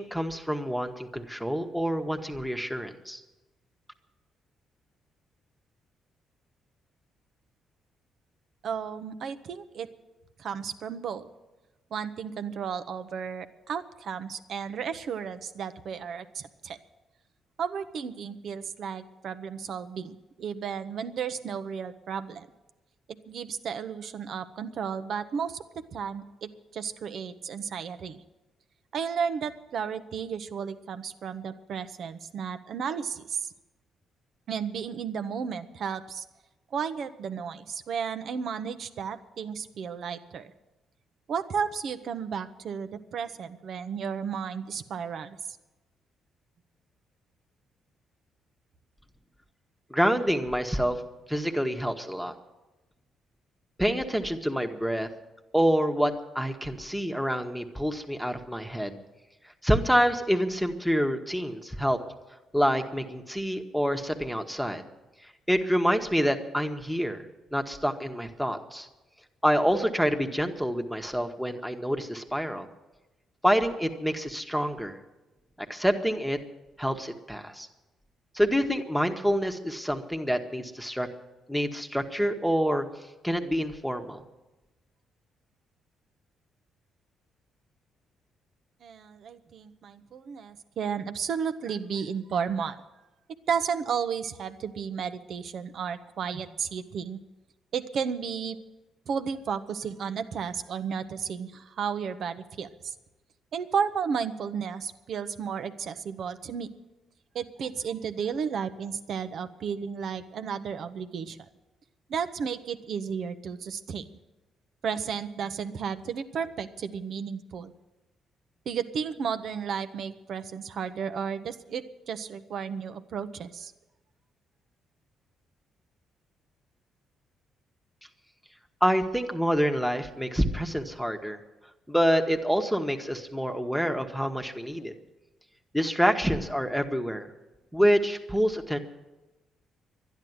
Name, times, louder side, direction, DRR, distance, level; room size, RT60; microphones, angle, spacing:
voice 1, 0.0-3.2 49.9-51.0 51.3-52.3 53.8-55.1 55.5-59.0 59.6-62.0 62.5-64.8 65.5-67.2 67.5-68.9 69.4-72.7 73.4-75.0 75.7-76.4 76.8-77.7 78.3-81.1 81.5-82.8 83.2-84.2 128.8-131.4 131.9-134.9 135.7-137.3 137.7-138.8, equal, ahead, 5 dB, 1.3 m, -27 dB
voice 2, 8.6-9.9 10.4-11.3 11.9-16.8 17.6-22.5 23.3-28.2 28.9-33.5 34.5-36.2 36.7-40.5 41.3-45.4 88.8-92.8 93.5-97.2 97.7-98.6 99.1-102.9 103.5-106.7 107.3-111.5 112.1-114.1 114.8-117.7 118.7-123.7, right 7 dB, 65° right, 10 dB, 0.9 m, -33 dB
12.0 x 10.5 x 9.5 m, 1.1 s
cardioid pair, 90°, 0 cm